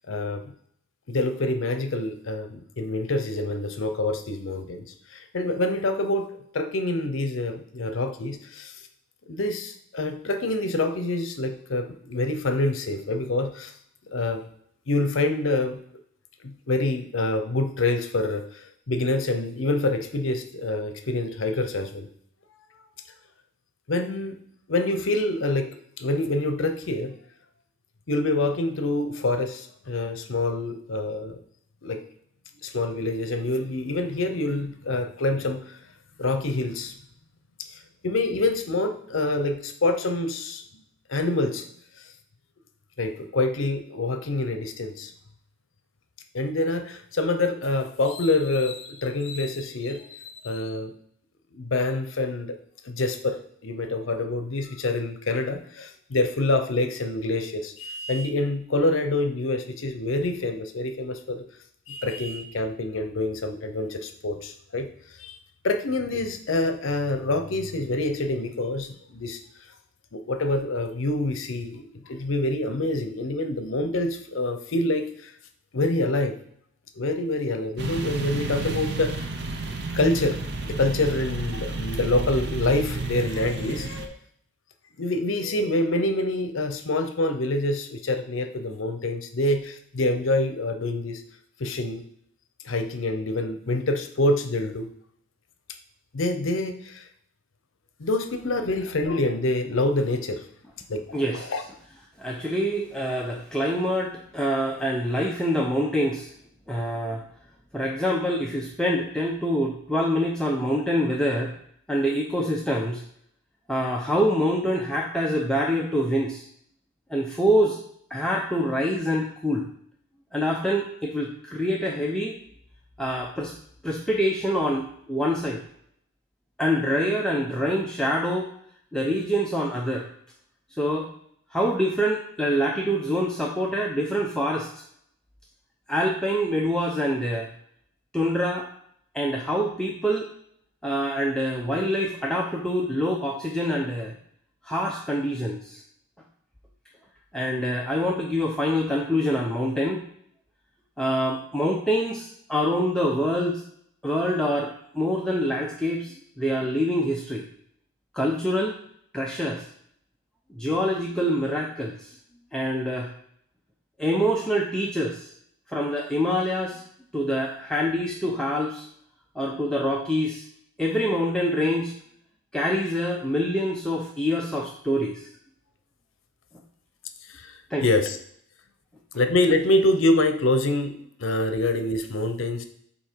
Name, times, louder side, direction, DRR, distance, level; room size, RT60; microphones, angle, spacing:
voice 1, 0.1-0.4 1.1-6.3 6.5-8.8 9.3-13.7 14.1-14.4 14.9-15.8 16.4-22.1 23.9-24.4 24.7-25.7 26.0-27.2 28.1-31.4 31.8-32.0 32.6-35.6 36.2-36.9 37.7-40.6 41.1-41.7 42.0-42.1 43.0-45.1 46.3-50.9 51.5-52.6 52.8-61.4 61.9-64.9 65.2-65.4 65.6-69.4 70.1-75.3 75.7-76.3 77.0-79.3 79.9-84.2 85.0-91.2 91.6-92.0 92.6-94.9 96.1-97.1 98.0-100.4 100.9-101.6 174.6-174.7 177.3-178.2 179.1-182.6, left 2 dB, 75° left, 8 dB, 0.7 m, -26 dB
sound 1, 77.8-84.1, right 2 dB, 60° right, 0.7 m, -31 dB
voice 2, 101.1-101.4 102.2-106.3 106.7-107.2 107.7-111.5 111.9-113.0 113.7-116.4 117.1-117.8 118.1-119.7 120.3-122.4 123.0-123.5 123.8-125.6 126.6-128.5 128.9-130.1 130.8-131.1 131.5-134.8 135.9-137.5 138.1-138.7 139.1-140.3 140.8-144.1 144.7-145.8 147.3-150.0 151.0-153.6 154.0-157.5 158.1-158.8 159.1-159.7 160.6-162.1 162.5-163.1 164.0-165.3 165.7-166.8 167.1-168.8 169.4-170.4 170.8-171.9 172.5-175.3 177.7-177.9, equal, 5° left, -2 dB, 0.6 m, -25 dB
8.4 x 2.8 x 4.5 m, 0.67 s
head